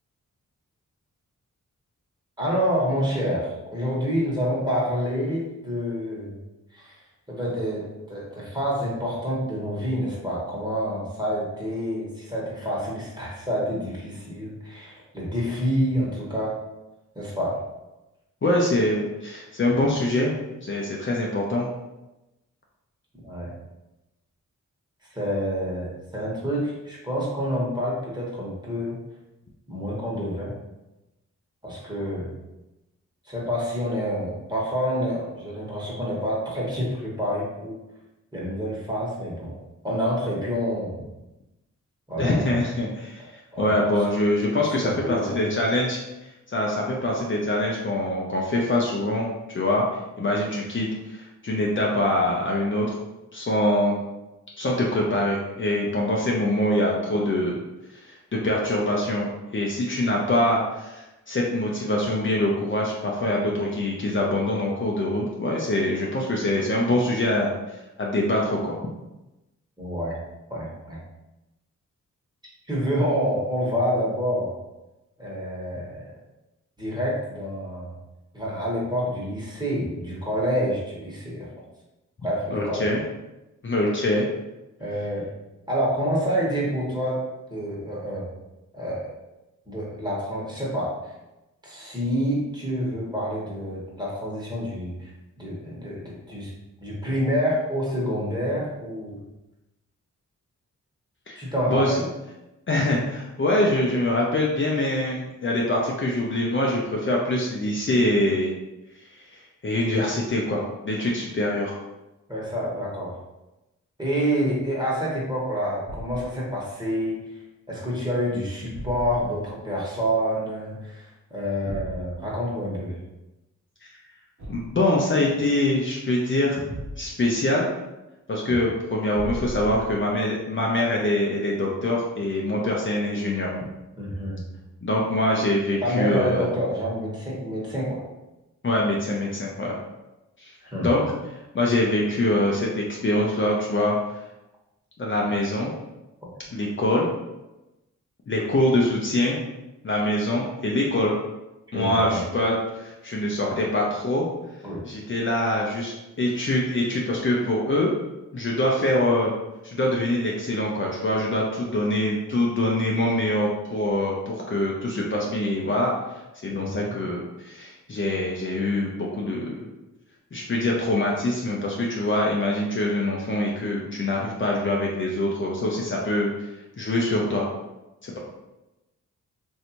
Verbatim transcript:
Alors, mon cher, aujourd'hui, nous allons parler de, eh ben, des des- des phases importantes de nos vies, n'est-ce pas? Comment ça a été, si ça a été facile, si ça a été difficile, les défis, en tout cas, n'est-ce pas? Ouais, c'est, c'est un bon sujet, c'est, c'est très important. Ouais. C'est, c'est un truc, je pense qu'on en parle peut-être un peu moins qu'on devrait, parce que je sais pas si on est, parfois on est, j'ai l'impression qu'on n'est pas très bien préparé pour les nouvelles phases, mais bon, on entre et puis on, voilà. Ouais, On bon, se, je, je pense on que ça se fait partie des débrouille. challenges. Ça, ça fait partie des challenges qu'on qu'on fait face souvent, tu vois. Imagine, tu quittes d'une étape à, à une autre sans, sans te préparer. Et pendant ces moments, il y a trop de, de perturbations. Et si tu n'as pas cette motivation, bien le courage, parfois il y a d'autres qui, qui abandonnent en cours de route. Ouais, c'est, je pense que c'est, c'est un bon sujet à, à débattre, quoi. Ouais, ouais, ouais. Tu veux, on, on va d'abord euh, direct dans, enfin, à l'époque du lycée, du collège, du lycée, enfin, bref, l'école. Ok, ok. Euh, alors, comment ça a été pour toi de, euh, euh, euh, de la transition, je sais pas, si tu veux parler de la transition du, du, de- de- du, du primaire au secondaire, ou tu t'en Bon, rappelles? ouais, je, je me rappelle bien, mais il y a des parties que j'oublie. Moi, je préfère plus lycée et, et université, quoi, l'études supérieures. Ouais, ça, d'accord. Et, et à cette époque-là, comment ça s'est passé? Est-ce que tu as eu du support d'autres personnes? Euh, raconte-moi un peu. Bon, ça a été, je peux dire, spécial, parce que, premièrement, il faut savoir que ma mère, ma mère, elle est, elle est docteur et mon père, c'est un ingénieur. Mhm. Donc, moi, j'ai Ta vécu, mère, elle est euh, docteur, genre médecin, médecin, quoi. ouais, médecin, médecin, ouais. Donc, Mhm. moi, j'ai vécu, euh, cette expérience-là, tu vois, dans la maison, l'école, les cours de soutien, la maison et l'école. Je Moi, je suis vois. pas, je ne sortais pas trop. Oui. J'étais là juste études, études, parce que pour eux, je dois faire, euh, je dois devenir l'excellent, quoi. Tu vois, je dois tout donner, tout donner mon meilleur pour, euh, pour que tout se passe bien. Et voilà. C'est dans ça Mhm. que j'ai, j'ai eu beaucoup de, je peux dire traumatisme, parce que tu vois, imagine tu es un enfant et que tu n'arrives pas à jouer avec les autres. Ça aussi, ça peut jouer sur toi. C'est pas.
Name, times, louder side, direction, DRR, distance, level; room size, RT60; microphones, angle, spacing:
voice 1, 2.4-6.4 6.7-7.0 7.3-16.6 17.1-17.6 23.2-23.5 25.1-29.0 29.7-30.5 31.6-32.3 33.2-37.8 38.3-39.6 39.8-41.0 42.1-42.6 43.5-43.9 44.8-45.5 69.8-70.2 70.5-71.0 72.7-74.5 75.2-76.1 76.8-77.9 78.3-81.5 82.2-82.8 84.8-85.3 85.7-87.2 87.5-88.3 88.7-89.1 89.7-90.9 91.6-95.1 95.4-96.5 96.8-99.2 101.4-102.1 112.3-113.2 114.0-117.2 117.7-123.0 128.4-128.7 134.0-134.4 135.8-138.0 140.6-140.9 151.7-152.2 154.6-154.8 166.5-166.9, equal, 15° right, -5 dB, 1.3 m, -28 dB
voice 2, 18.4-20.3 20.6-21.7 42.2-49.8 50.2-53.0 53.3-54.0 54.6-57.6 57.9-67.5 68.0-68.8 82.5-83.0 83.6-84.3 101.3-101.4 101.7-102.0 102.7-108.5 109.3-111.7 124.5-126.6 127.0-127.7 128.3-133.5 134.8-136.5 138.6-139.7 140.4-141.0 141.5-144.0 145.0-145.7 146.5-147.1 148.3-149.4 149.8-151.1 151.7-154.3 154.8-157.9 158.3-159.3 159.6-165.9 166.4-169.7 170.3-176.5 176.8-177.5 178.0-178.2, left 1 dB, 40° left, -3 dB, 0.6 m, -24 dB
Thump thud, 115.8-116.3 118.7-119.4 121.6-122.1 124.4-124.9 126.7-127.3 129.1-130.1, equal, 65° right, 1.0 m, -36 dB
3.1 x 2.6 x 2.9 m, 0.99 s
cardioid pair, 60°, 31 cm